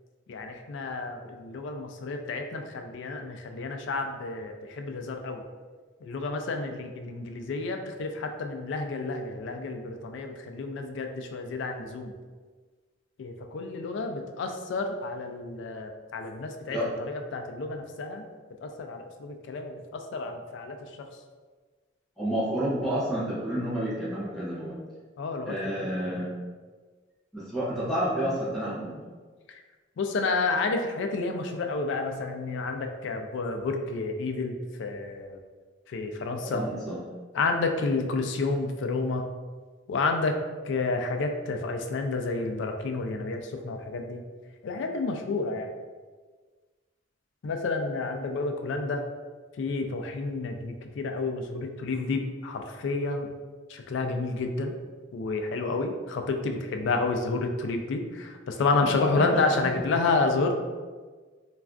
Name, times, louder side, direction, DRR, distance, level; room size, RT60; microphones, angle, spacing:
voice 1, 0.3-5.4 6.0-12.1 13.2-16.8 17.1-18.2 18.6-21.1 25.2-25.9 30.0-34.5 34.8-35.4 35.9-36.6 37.3-39.2 39.9-40.3 40.6-44.2 44.6-45.7 47.4-49.0 49.6-53.3 53.7-54.7 55.1-60.5, left 3 dB, 70° left, 5 dB, 0.3 m, -30 dB
voice 2, 22.2-24.8 25.4-26.3 27.3-29.0 36.4-37.0 59.2-59.6, equal, ahead, -10 dB, 0.7 m, -30 dB
3.2 x 2.3 x 2.4 m, 1.4 s
head